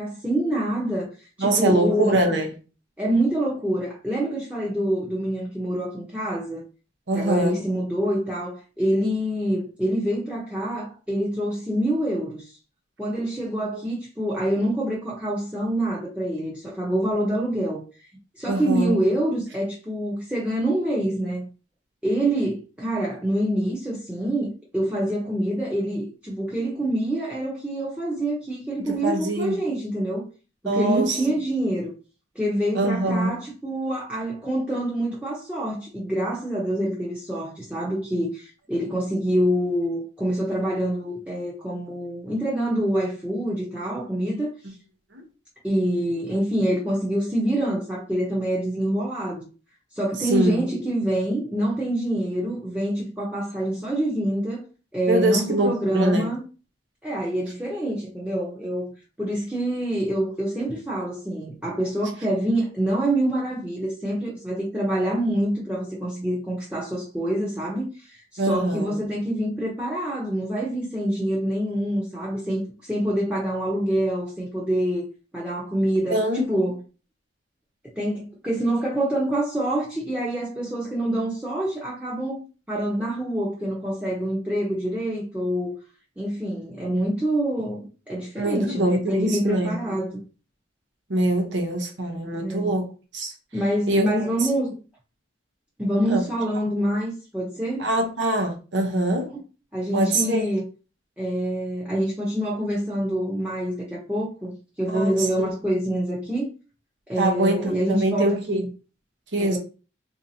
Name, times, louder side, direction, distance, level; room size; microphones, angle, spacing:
voice 1, 0.0-2.2 3.0-6.6 7.1-12.5 13.0-17.8 18.3-21.5 22.0-30.3 30.6-31.9 32.3-44.5 45.6-49.5 49.9-54.6 54.9-56.4 57.0-58.9 59.2-75.1 75.3-76.8 78.0-82.4 82.7-85.7 86.2-90.1 92.4-92.7 93.5-94.7 95.8-97.9 99.3-99.4 99.7-100.6 101.2-106.5 107.1-108.7 109.4-109.6, right 1 dB, 5° right, 0.8 m, -26 dB
voice 2, 1.4-2.5 7.1-7.6 18.5-19.0 28.8-29.6 30.7-31.2 32.7-33.3 45.1-45.2 50.3-50.6 55.1-56.3 68.4-69.0 76.1-76.5 88.4-89.8 91.1-92.9 93.1-93.3 93.9-94.1 96.1-96.2 97.8-99.3 99.9-100.4 104.9-105.1 107.2-108.6 109.3-109.6, right 1 dB, 70° right, 0.9 m, -23 dB
3.7 x 2.8 x 2.7 m
head